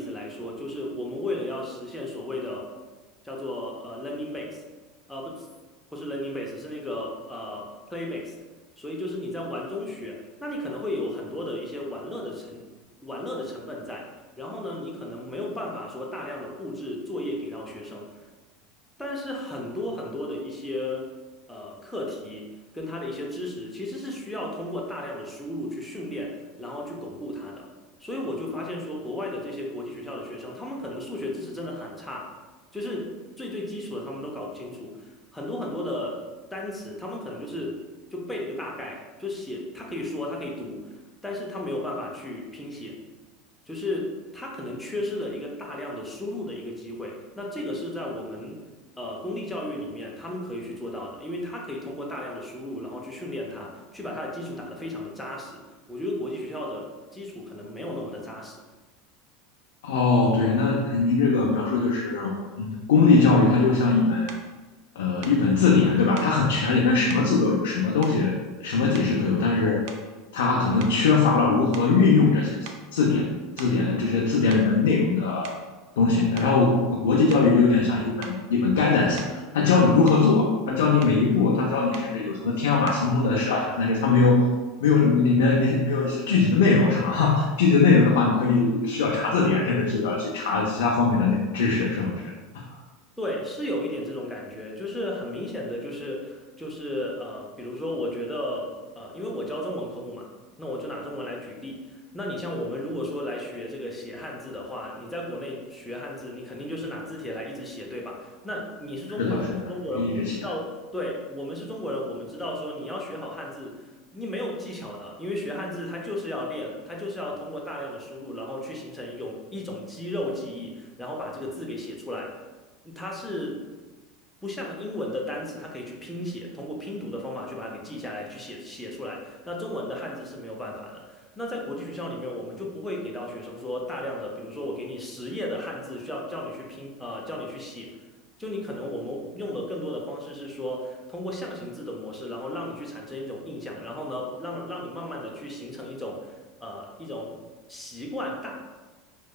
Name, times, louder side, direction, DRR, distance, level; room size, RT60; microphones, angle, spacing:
voice 1, 0.0-2.7 3.2-4.6 5.1-5.5 5.9-8.3 8.8-12.6 13.0-14.1 14.4-18.2 19.0-21.1 21.5-22.5 22.7-27.7 28.0-32.3 32.7-33.1 33.4-36.2 36.5-37.8 38.1-43.0 43.7-48.6 49.0-55.6 55.9-58.6 93.2-98.7 99.0-100.3 100.6-110.6 110.9-113.9 114.1-122.3 122.8-123.6 124.4-138.0 138.4-146.4 146.6-147.4 147.7-148.5, left 1 dB, 5° left, -2 dB, 0.5 m, -34 dB
voice 2, 59.8-64.4 65.0-68.3 68.6-69.8 70.3-75.5 76.0-84.5 84.8-92.2 92.5-92.6 109.2-109.6 109.9-110.4, left 4 dB, 90° left, -2 dB, 0.3 m, -21 dB
sound 1, 64.3-64.5 65.2-65.4 66.2-66.4 67.1-67.3 68.0-68.6 68.9-69.3 69.8-70.2 70.8-72.4 72.6-72.9 73.6-73.8 74.5-74.7 75.3-75.7 76.4-76.6 77.3-77.6 78.2-78.4 79.2-79.5 79.8-80.3 81.0-81.2 81.9-82.2 82.9-83.1, right 5 dB, 70° right, 0.3 m, -43 dB
2.7 x 2.2 x 2.2 m, 1.3 s
supercardioid pair, 120°, 0 cm